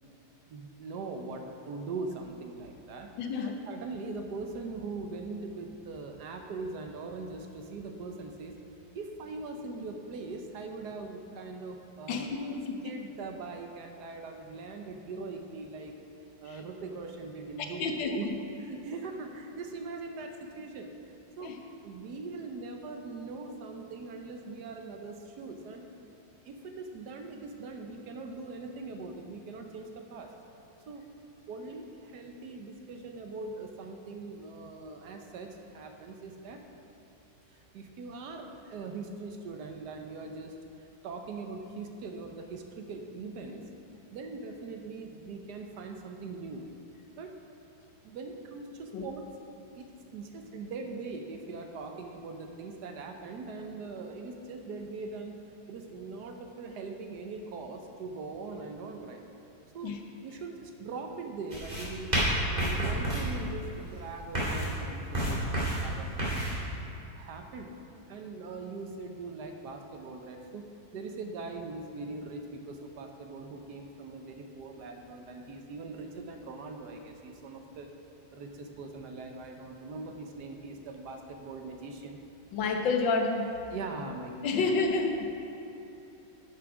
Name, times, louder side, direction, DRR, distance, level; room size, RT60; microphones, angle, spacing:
voice 1, 0.5-3.1 3.4-8.6 8.9-12.6 12.8-15.9 16.4-18.3 18.6-21.6 21.8-25.8 26.4-30.3 30.9-31.1 31.5-36.6 37.5-43.6 44.1-46.7 47.2-47.3 48.0-49.2 49.7-49.9 50.1-55.4 55.7-59.2 59.7-60.0 60.2-62.1 62.5-66.5 67.1-67.7 68.1-70.7 70.9-77.9 78.3-82.2 83.7-84.6, right 3 dB, 70° right, 4 dB, 1.2 m, -41 dB
voice 2, 3.2-3.6 12.1-13.0 17.8-18.1 21.4-21.5 48.9-49.0 59.8-60.0 82.5-83.4 84.4-85.3, left 4 dB, 85° left, 4 dB, 1.6 m, -29 dB
sound 1, 61.5-66.5, right 1 dB, 20° right, 2.5 m, -30 dB
12.0 x 6.1 x 4.9 m, 2.9 s
omnidirectional pair, 2.0 m